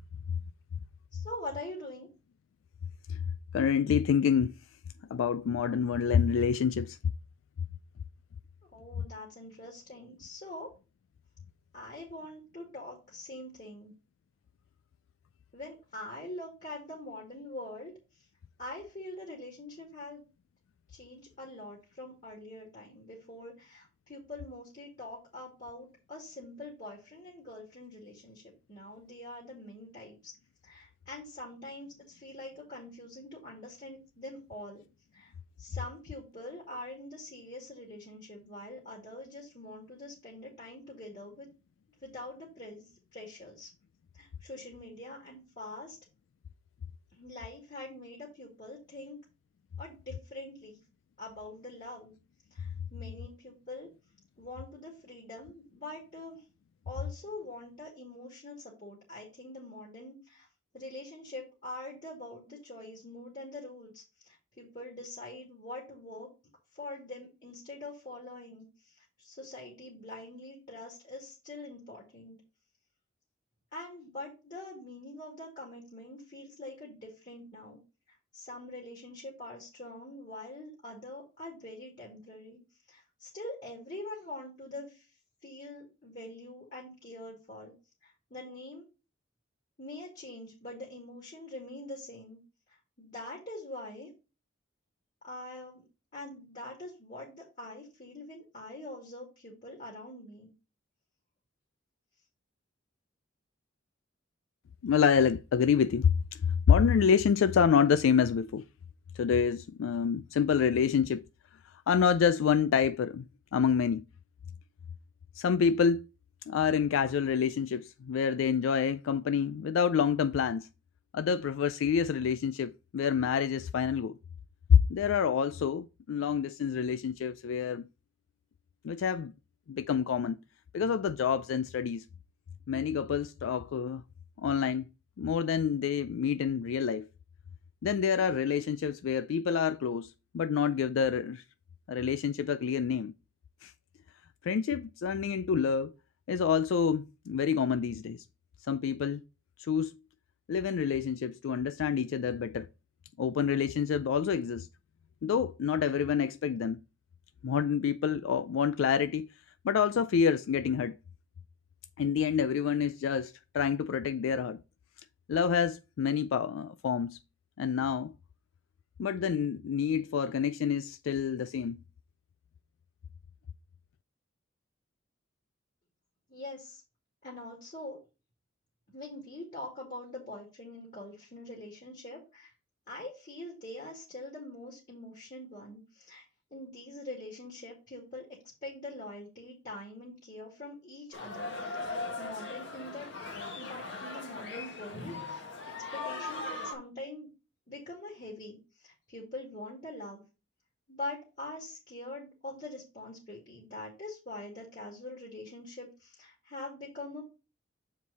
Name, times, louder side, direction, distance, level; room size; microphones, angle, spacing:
voice 1, 1.1-2.1 8.7-10.7 11.7-13.9 15.5-17.9 18.6-20.2 20.9-30.3 30.6-34.8 35.1-35.3 35.6-41.5 42.0-43.7 44.1-46.0 47.1-49.2 49.8-50.8 51.2-52.1 52.5-53.9 54.4-56.4 56.9-60.5 60.7-66.3 66.7-72.4 73.7-77.8 78.3-82.6 82.9-85.1 85.4-87.7 88.0-88.8 89.8-92.4 92.7-94.1 95.2-95.8 96.1-100.5 176.3-176.8 177.2-178.0 178.9-182.5 182.9-186.2 186.5-188.3 188.6-191.5 191.8-193.1 193.6-195.4 195.9-197.3 197.7-200.2 200.9-207.2, left 2 dB, 40° left, 2.3 m, -44 dB
voice 2, 3.5-4.5 5.1-7.0 104.8-106.1 106.5-108.6 109.2-111.2 111.9-113.3 113.5-114.0 115.4-116.0 116.5-120.7 121.1-124.1 124.7-127.9 128.8-129.3 129.7-130.4 130.7-132.0 132.7-134.0 134.4-134.9 135.2-137.1 137.8-141.4 141.9-143.1 143.6-143.7 144.4-145.9 146.3-148.2 148.7-149.2 149.6-149.9 150.5-152.7 153.2-154.7 155.2-156.8 157.4-159.3 159.6-160.9 162.0-164.6 165.3-167.2 167.6-168.1 169.0-171.8, left 7 dB, 85° left, 0.3 m, -27 dB
sound 1, 191.1-196.8, left 3 dB, 60° left, 1.5 m, -39 dB
7.2 x 4.7 x 4.0 m
head